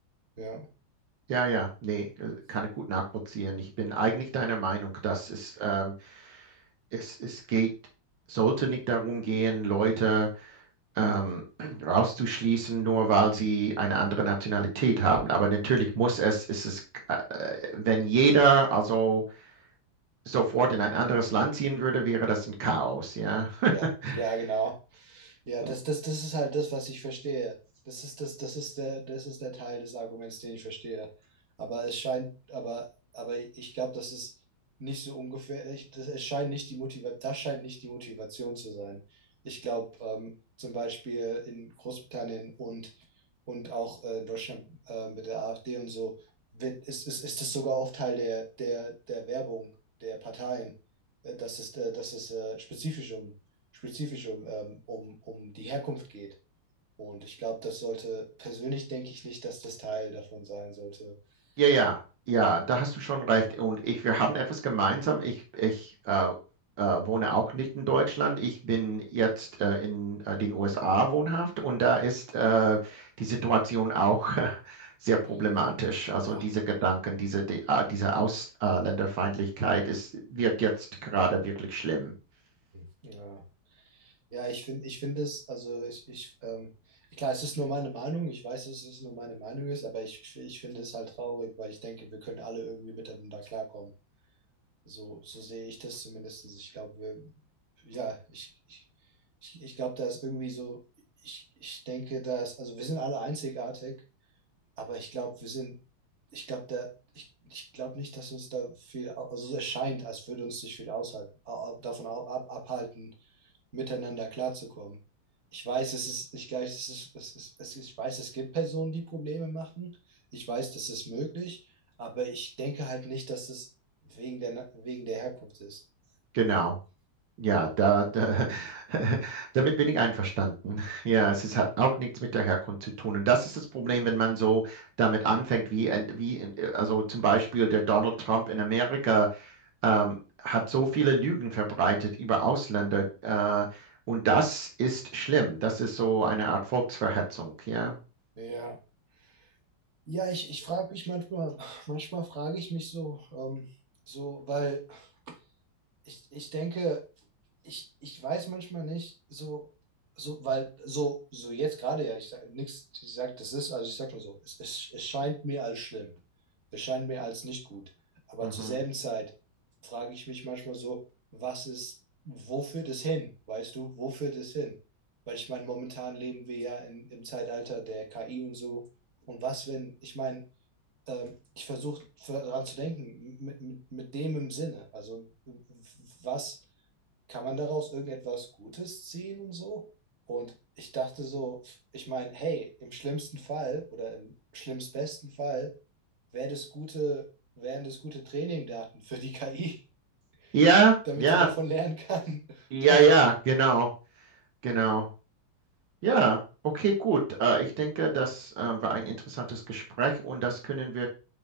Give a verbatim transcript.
Ja. Ja, ja, nee, äh, kann ich gut nachvollziehen. Ich bin eigentlich deiner Meinung, dass es, ähm, es, es geht, sollte nicht darum gehen, Leute ähm, rauszuschließen, nur weil sie eine andere Nationalität haben. Aber natürlich muss es, ist es, äh, wenn jeder also sofort in ein anderes Land ziehen würde, wäre das ein Chaos, ja. Ja, ja, genau. Ja, das, das, das ist halt das, was ich verstehe. Das ist, das, das ist der, das ist der Teil des Arguments, den ich verstehe. Aber es scheint, aber, aber ich glaube, das ist nicht so ungefährlich. Das, es scheint nicht die Motiva das scheint nicht die Motivation zu sein. Ich glaube, ähm, zum Beispiel in Großbritannien und, und auch äh, in Deutschland äh, mit der AfD und so, wird, ist, ist, ist das sogar auch Teil der, der, der Werbung der Parteien, äh, dass es, äh, dass es äh, spezifisch um spezifisch um, ähm, um, um die Herkunft geht. Und ich glaube, das sollte, persönlich denke ich nicht, dass das Teil davon sein sollte. Ja, ja, ja, da hast du schon recht. Und ich, wir haben etwas gemeinsam. Ich, ich äh, äh, wohne auch nicht in Deutschland. Ich bin jetzt äh, in äh, den U S A wohnhaft und da ist äh, die Situation auch äh, sehr problematisch. Also diese Gedanken, diese, die, äh, diese Ausländerfeindlichkeit ist, wird jetzt gerade wirklich schlimm. Ja. Ja, ich finde, ich finde es, also ich, ich ähm, klar, es ist nur meine Meinung, ich weiß, dass es nur meine Meinung ist, aber ich, ich finde es halt traurig, weil ich denke, wir können alle irgendwie miteinander klarkommen. So, so sehe ich das zumindest. Ich glaube, wir, ja, ich, ich, ich, ich glaube, da ist irgendwie so, ich, ich denke, dass, also wir sind alle einzigartig, aber ich glaube, wir sind, ich glaube, da, ich, ich glaube nicht, dass uns da viel, also es scheint, als würde uns nicht viel aushalten, davon ab, abhalten, miteinander klarzukommen. Ich weiß, es ist nicht gleich, es ist, es ist, es ist, ich weiß, es gibt Personen, die Probleme machen. Ich weiß, das ist möglich, aber ich denke halt nicht, dass es wegen der, wegen der Herkunft ist. Genau. Ja, da, da, damit bin ich einverstanden. Ja, es ist, hat auch nichts mit der Herkunft zu tun. Und das ist das Problem, wenn man so damit anfängt, wie, wie also zum Beispiel der Donald Trump in Amerika ähm, hat so viele Lügen verbreitet über Ausländer. Äh, und das ist schlimm. Das ist so eine Art Volksverhetzung, ja. Ja. Ja, ich, ich frage mich manchmal, manchmal frage ich mich so, ähm, so, weil ich, ich denke, ich, ich weiß manchmal nicht, so, so, weil, so, so jetzt gerade, ja, ich sage nichts, ich sage, das ist, also ich sage nur so, es, es, es scheint mir als schlimm, es scheint mir als nicht gut, aber mhm. zur selben Zeit frage ich mich manchmal so, was ist, wo führt es hin, weißt du, wo führt es hin? Weil ich meine, momentan leben wir ja in, im Zeitalter der K I und so, und was, wenn, ich meine, ähm, ich versuche daran zu denken, mit, mit, mit dem im Sinne, also was, kann man daraus irgendetwas Gutes ziehen und so? Und ich dachte so, ich meine, hey, im schlimmsten Fall oder im schlimmstbesten Fall wäre das gute, wären das gute Trainingdaten für die K I. Ja, damit ja. sie davon lernen kann. Ja, ja, genau, genau. Ja, okay, gut. Äh, ich denke, das äh, war ein interessantes Gespräch und das können wir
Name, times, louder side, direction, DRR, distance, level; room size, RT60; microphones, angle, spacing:
voice 1, 0.4-0.7 23.7-23.9 24.1-27.6 27.8-31.1 31.6-32.9 33.1-34.3 34.8-43.0 43.5-46.2 46.5-49.7 50.0-50.8 51.2-53.3 53.7-56.3 57.0-61.1 71.9-72.0 76.2-76.5 82.7-83.4 83.7-93.9 94.8-97.3 97.8-98.8 99.4-100.8 101.2-104.0 104.8-105.8 106.3-113.1 113.4-115.0 115.5-121.7 122.0-123.7 124.1-125.8 148.4-148.8 149.2-149.5 150.1-153.7 154.1-155.4 156.0-157.0 157.6-159.7 160.2-166.1 166.7-167.8 168.3-169.3 169.8-171.0 171.3-171.9 172.2-174.8 175.3-178.9 179.3-180.4 181.1-186.6 187.3-189.9 190.3-195.7 196.3-197.3 197.6-199.8 200.4-200.6 201.0-203.0, right 4 dB, 40° right, 3 dB, 1.4 m, -36 dB
voice 2, 1.3-3.0 3.3-6.4 6.9-7.7 8.3-10.6 11.0-16.8 17.1-19.2 20.3-23.7 24.0-24.2 25.6-25.7 61.6-62.0 62.3-66.3 66.8-80.7 81.0-82.1 126.3-126.8 127.4-139.5 139.8-140.2 140.4-143.7 144.1-148.0 168.4-168.7 200.5-201.5 202.7-203.9 204.6-205.1 206.0-206.4 206.7-211.1, right 5 dB, 60° right, 2 dB, 2.1 m, -26 dB
7.6 x 3.7 x 3.4 m, 0.31 s
omnidirectional pair, 2.3 m